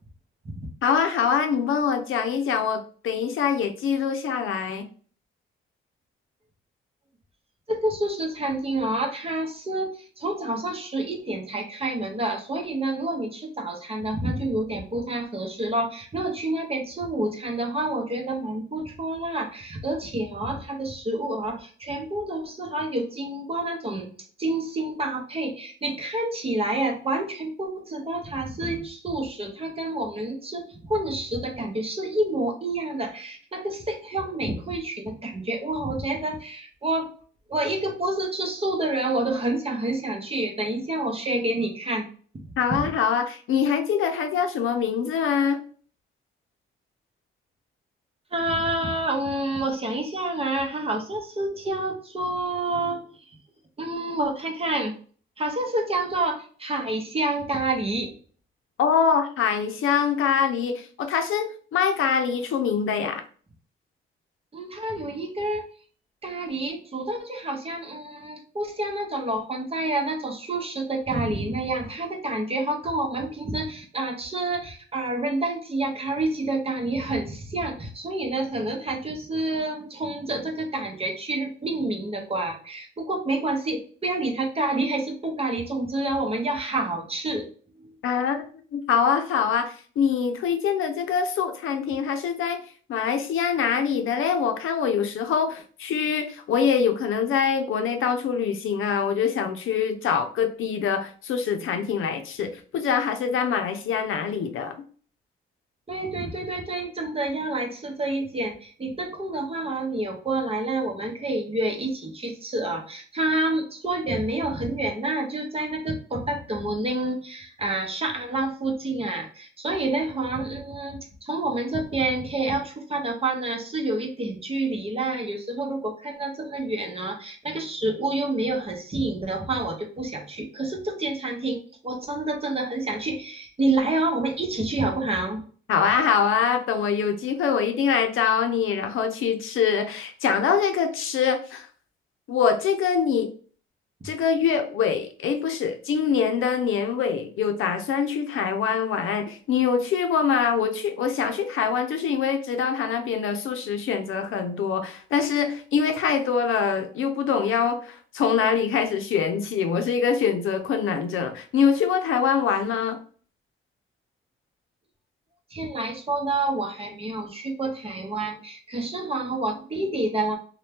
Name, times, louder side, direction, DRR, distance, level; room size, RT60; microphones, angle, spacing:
voice 1, 0.8-4.9 42.6-45.6 58.8-63.2 88.0-88.4 88.7-92.6 92.9-104.8 135.7-141.7 142.3-143.3 144.0-163.0, left 7 dB, 75° left, 6 dB, 0.5 m, -24 dB
voice 2, 7.7-24.1 24.4-37.1 37.5-42.1 42.3-42.9 48.3-53.4 53.8-54.9 55.4-58.1 64.5-65.6 66.2-87.5 87.8-88.0 105.9-135.4 144.0-144.1 165.5-170.4, right 2 dB, 30° right, 2 dB, 0.8 m, -28 dB
2.7 x 2.2 x 3.3 m, 0.42 s
cardioid pair, 85°, 21 cm